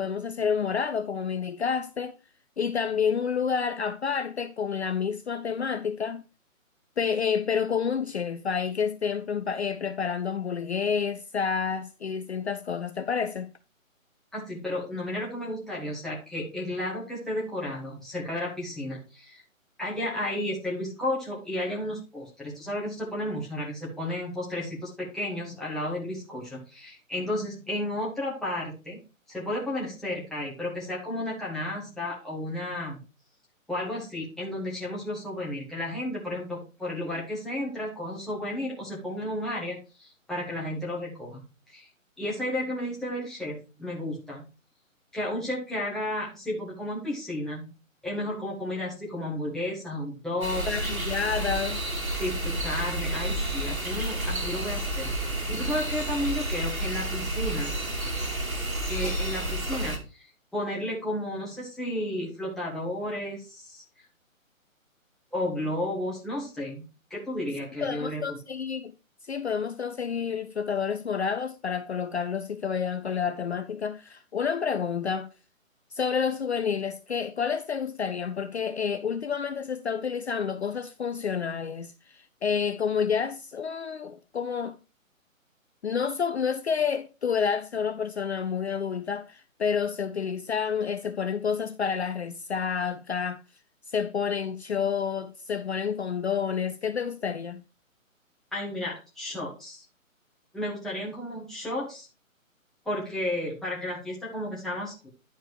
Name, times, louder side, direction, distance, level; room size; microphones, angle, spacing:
voice 1, 0.0-2.1 2.6-6.2 7.0-13.5 50.6-51.8 67.8-68.9 69.3-75.3 75.9-84.8 85.8-93.4 93.9-97.6, left 6 dB, 55° left, 0.6 m, -29 dB
voice 2, 14.3-19.4 19.8-29.0 29.3-33.0 33.7-41.9 42.2-44.4 45.1-47.7 48.0-50.7 52.2-55.1 55.5-57.7 58.9-60.3 60.5-64.1 65.3-66.8 67.1-68.4 98.5-99.8 100.5-102.1 102.8-105.1, left 1 dB, ahead, 1.5 m, -33 dB
sound 1, 50.4-60.0, right 1 dB, 85° right, 2.7 m, -30 dB
10.5 x 4.6 x 4.5 m
figure-of-eight pair, 145°, 41 cm